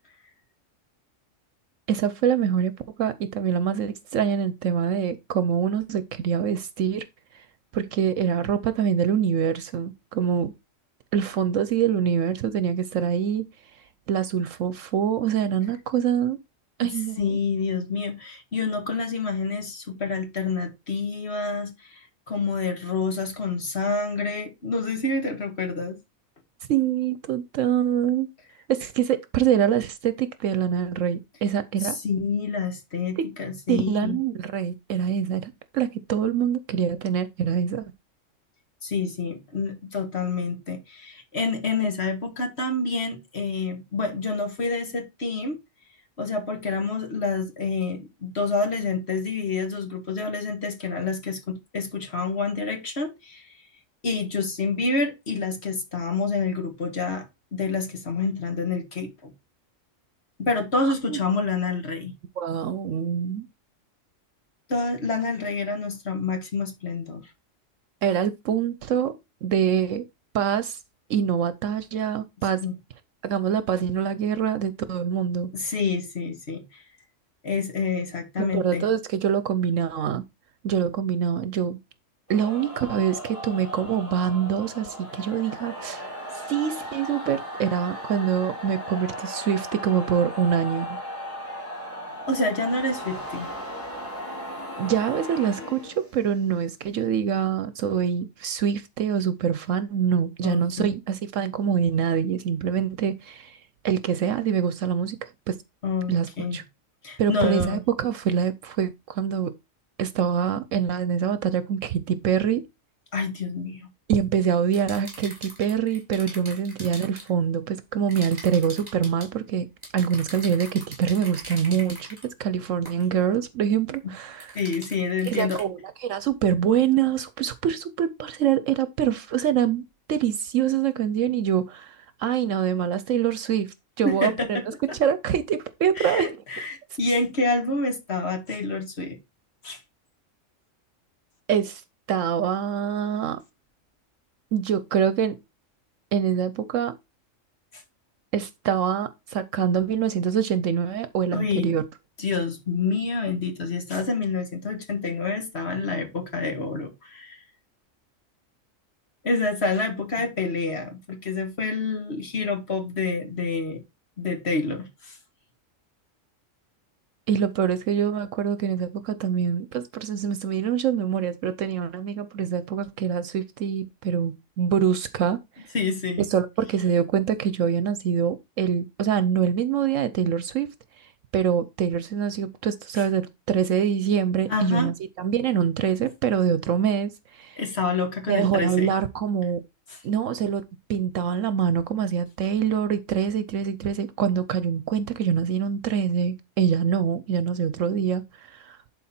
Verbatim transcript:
Esa fue la mejor época y también la más extraña en el tema de cómo uno se quería vestir, porque era ropa también del universo, como el fondo así del universo tenía que estar ahí, el azul fofo, o sea, era una cosa, ay no, Sí, Dios mío. Y uno con las imágenes súper alternativas, como de rosas con sangre. No sé si te recuerdas. sí, total. Es que se, parce, era la estética de Lana del Rey, esa era Sí, la estética, de Lana sí. del Rey, era esa, era la que todo el mundo quería tener, era esa. Sí, sí, n- totalmente. En, en esa época también, eh, bueno, yo no fui de ese team, o sea, porque éramos las eh, dos adolescentes divididas, dos grupos de adolescentes que eran las que escu- escuchaban One Direction y Justin Bieber y las que estábamos en el grupo ya de las que estamos entrando en el K-pop. Pero todos escuchábamos Lana del Rey. Wow. Toda, Lana del Rey era nuestra máximo esplendor. Era el punto de paz y no batalla, paz, Sí, hagamos la paz y no la guerra de todo el mundo. sí, sí, sí. Es, eh, Lo peor de todo exactamente. es que yo lo combinaba, yo lo combinaba, yo, la única vez que tomé como bandos, así que yo diga, sí, sí, súper, era cuando me convertí Swiftie como por un año. O sea, ya no eres Swiftie. Ya a veces la escucho, pero no es que yo diga soy Swiftie o super fan, no, ya no Ok. soy así fan como de nadie, simplemente el que sea, si me gusta la música, pues la Ok. escucho. Pero No, por esa no. época fue, la, fue cuando estaba en, la, en esa batalla con Katy Perry Ay, Dios mío. y empecé a odiar a Katy Perry, pero yo me sentía en el fondo pues como mi alter ego súper mal porque algunas canciones de Katy Perry me gustan mucho, pues Californian Girls, por ejemplo. Sí, sí, lo Y sacó entiendo. una que era súper buena, súper, súper, súper parcera, era perfecta, o sea, era deliciosa esa canción y yo, ay, no, de malas Taylor Swift, yo voy a ponerme a escuchar a Katy Perry otra vez. ¿Y en qué álbum estaba Taylor Swift? Estaba, yo creo que en, en esa época estaba sacando mil novecientos ochenta y nueve o el Ay, anterior. Dios mío, bendito. Si estabas en mil novecientos ochenta y nueve, estaba en la época de oro. Esa estaba en la época de pelea, porque ese fue el hero pop de, de, de Taylor. Y lo peor es que yo me acuerdo que en esa época también, pues por eso se me están viniendo muchas memorias, pero tenía una amiga por esa época que era Swiftie, pero brusca, Sí, que sí. solo porque se dio cuenta que yo había nacido el, o sea, no el mismo día de Taylor Swift, pero Taylor Swift nació, pues tú sabes, el trece de diciembre y yo Ajá. nací también en un trece pero de otro mes. Estaba loca con Me el dejó de trece. hablar como, no, se lo pintaba en la mano como hacía Taylor y trece y trece y trece. Cuando cayó en cuenta que yo nací en un trece ella no, ella nació otro día.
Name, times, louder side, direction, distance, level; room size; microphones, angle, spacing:
voice 1, 1.9-2.7 3.0-7.0 7.3-7.4 7.7-10.5 11.1-13.4 14.1-16.4 16.8-17.4 26.7-28.3 28.7-32.0 33.2-33.3 33.7-37.9 60.8-61.2 62.4-63.5 68.0-70.0 70.3-70.8 71.1-72.6 73.2-75.7 78.4-80.2 80.6-81.8 82.3-91.0 94.8-103.6 103.8-105.2 105.5-105.6 106.1-106.6 107.2-109.5 110.0-112.7 114.1-119.7 119.9-124.5 125.3-136.4 141.5-141.8 142.1-143.4 144.5-145.4 146.1-146.9 148.3-151.8 167.3-175.6 176.3-180.7 181.3-187.6 188.3-189.6 190.0-190.6 190.9-198.8, right 8 dB, 75° right, 1.0 m, -25 dB
voice 2, 17.2-26.0 31.8-34.2 38.8-45.6 46.2-53.5 54.0-57.3 57.5-59.3 60.4-62.1 64.7-67.2 72.6-72.8 75.5-76.6 77.4-78.9 92.3-93.5 100.4-100.9 105.8-106.6 107.0-107.8 113.1-113.9 124.5-125.6 134.0-134.6 136.0-139.2 139.6-139.8 147.7-147.8 151.3-151.7 152.2-157.4 159.2-163.8 164.2-165.2 175.7-176.3 184.5-184.9 187.6-188.9, left 4 dB, 55° left, 2.0 m, -28 dB
sound 1, 82.3-96.5, equal, 10° left, 4.9 m, -37 dB
sound 2, 114.7-117.3 118.1-119.3 119.8-122.3 122.8-123.1 124.4-125.6, right 1 dB, 15° right, 4.7 m, -41 dB
11.0 x 4.3 x 4.3 m
omnidirectional pair, 1.4 m